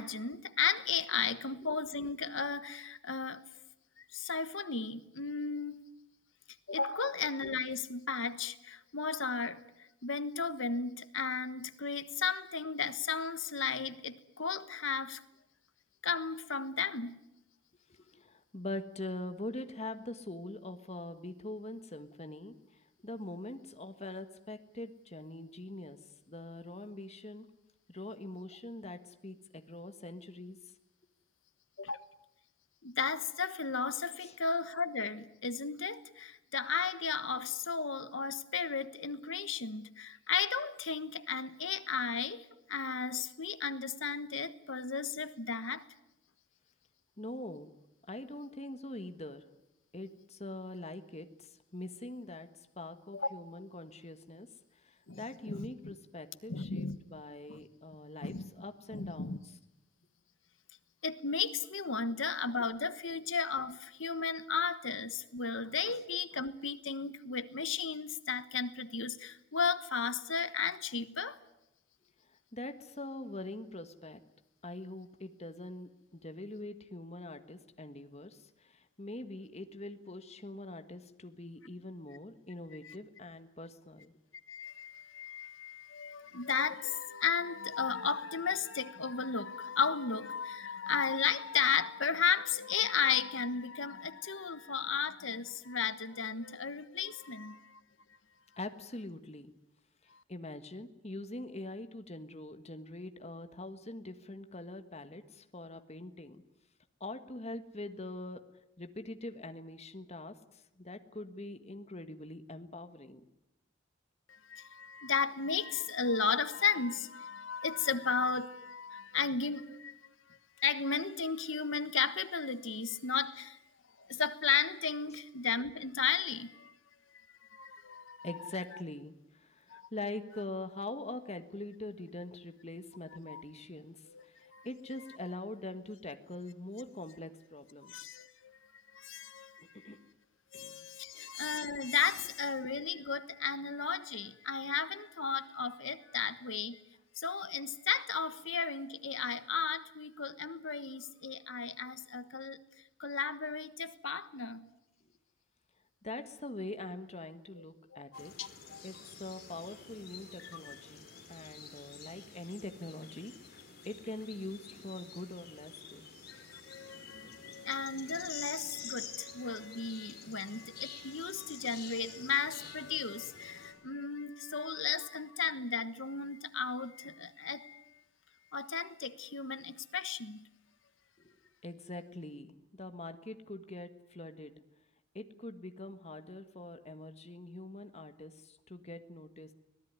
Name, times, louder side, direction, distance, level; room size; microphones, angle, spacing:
voice 1, 0.0-3.4 4.1-5.8 6.7-9.6 10.0-15.2 16.0-17.2 31.8-32.0 32.8-45.8 53.1-53.3 55.1-55.2 55.5-55.9 56.5-57.0 57.5-57.6 58.2-58.5 58.9-59.4 61.0-71.4 82.8-83.0 84.5-97.8 114.3-120.0 120.6-123.6 124.0-126.7 127.5-128.4 129.7-129.9 133.3-133.4 134.1-134.7 137.8-138.6 138.9-139.9 140.5-146.8 147.2-152.6 153.0-154.7 157.6-157.7 157.9-158.8 160.4-160.8 166.3-177.8 178.5-180.4, left 6 dB, 90° left, 1.3 m, -34 dB
voice 2, 18.0-26.0 26.3-27.5 27.9-30.6 34.2-34.3 47.2-47.7 48.1-49.4 49.9-52.5 52.8-54.5 54.7-59.6 72.3-74.2 74.6-84.1 98.6-99.5 100.3-106.4 107.0-108.4 108.8-113.2 125.1-125.2 128.2-138.2 139.6-140.0 140.5-140.8 141.1-141.6 156.0-158.3 158.8-163.6 163.8-166.0 181.6-184.5 185.1-189.5, left 2 dB, 35° left, 1.5 m, -44 dB
sound 1, 158.1-173.7, left 7 dB, 50° left, 5.2 m, -49 dB
25.0 x 18.5 x 9.6 m
head